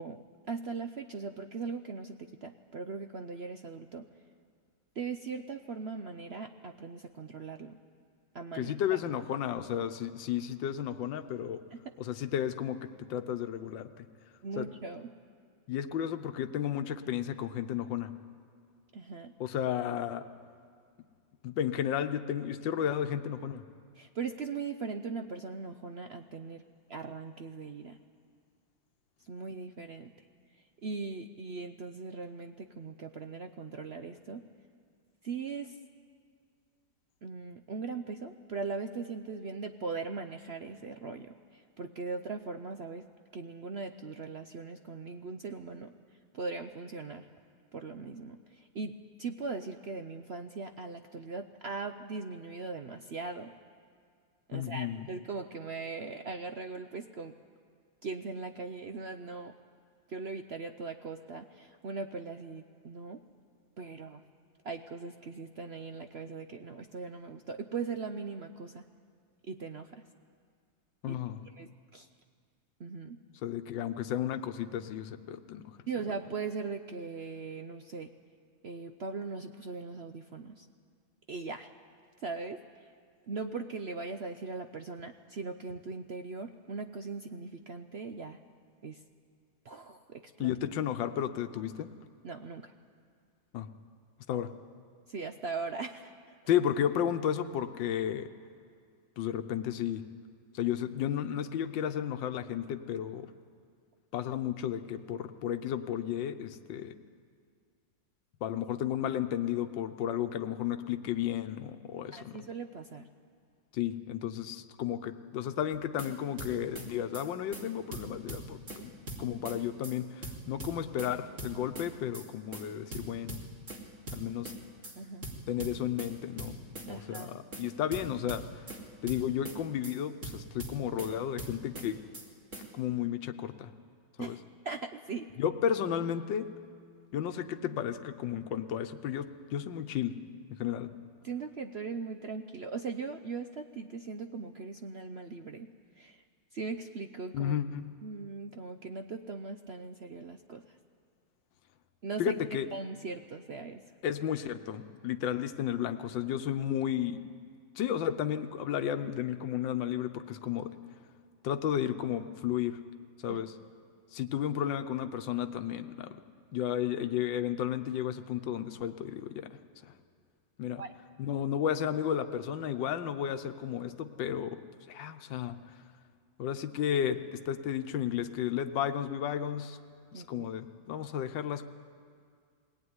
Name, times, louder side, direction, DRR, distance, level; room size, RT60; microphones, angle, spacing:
voice 1, 0.0-4.0 5.0-7.8 8.3-9.0 11.7-11.8 14.4-15.1 18.9-19.3 23.9-26.6 26.9-28.0 29.2-30.1 30.8-34.4 35.2-35.8 37.2-43.1 43.3-45.9 46.3-47.3 47.7-48.9 49.2-53.5 54.5-57.3 58.0-59.5 60.1-63.2 63.8-64.2 64.6-68.8 69.4-70.0 71.1-72.1 72.8-73.2 75.9-78.1 78.6-80.7 81.3-81.7 82.2-82.9 83.3-88.4 88.8-89.0 89.6-90.5 92.2-92.7 95.1-96.1 112.1-113.1 125.0-125.3 126.9-127.4 134.2-135.3 141.2-145.7 145.9-146.2 146.5-147.5 148.0-150.8 152.0-152.4 152.7-153.8 163.3-163.4 170.7-170.9 180.1-180.5, right 4 dB, 80° right, 7 dB, 0.5 m, -40 dB
voice 2, 8.5-11.6 12.0-13.9 14.6-14.7 15.7-18.1 19.4-20.3 21.4-23.6 54.5-55.1 71.0-71.5 73.4-75.7 90.4-91.9 93.5-93.7 94.3-94.5 96.5-98.3 99.2-100.0 100.5-103.3 104.1-106.9 108.4-112.4 113.7-123.4 124.1-124.5 125.5-126.5 126.9-128.4 129.0-132.0 132.7-133.7 134.2-134.4 135.4-136.5 137.1-140.2 140.6-140.9 147.3-147.9 152.2-152.7 154.0-157.2 157.8-160.7 161.4-162.8 163.2-163.5 164.1-166.2 166.5-169.6 169.9-170.0 170.6-170.8 171.2-174.6 174.9-175.6 176.4-177.2 177.5-179.8 180.1-181.6, left 10 dB, 75° left, 8 dB, 1.6 m, -33 dB
sound 1, 115.7-116.1 116.4-116.9 117.1-117.3 117.5-117.6 117.9-118.8 119.1-119.6 119.8-120.0 120.2-121.1 121.4-121.9 122.1-122.3 122.5-122.6 122.9-123.8 124.1-124.6 124.8-125.0 125.2-126.1 126.4-126.9 127.1-127.3 127.5-127.6 127.9-128.8 129.1-129.6 129.8-130.0 130.2-131.1 131.4-131.9 132.1-132.3 132.5-132.6, right 1 dB, 40° right, 3.3 m, -41 dB
21.5 x 18.0 x 9.7 m, 2.1 s
omnidirectional pair, 2.1 m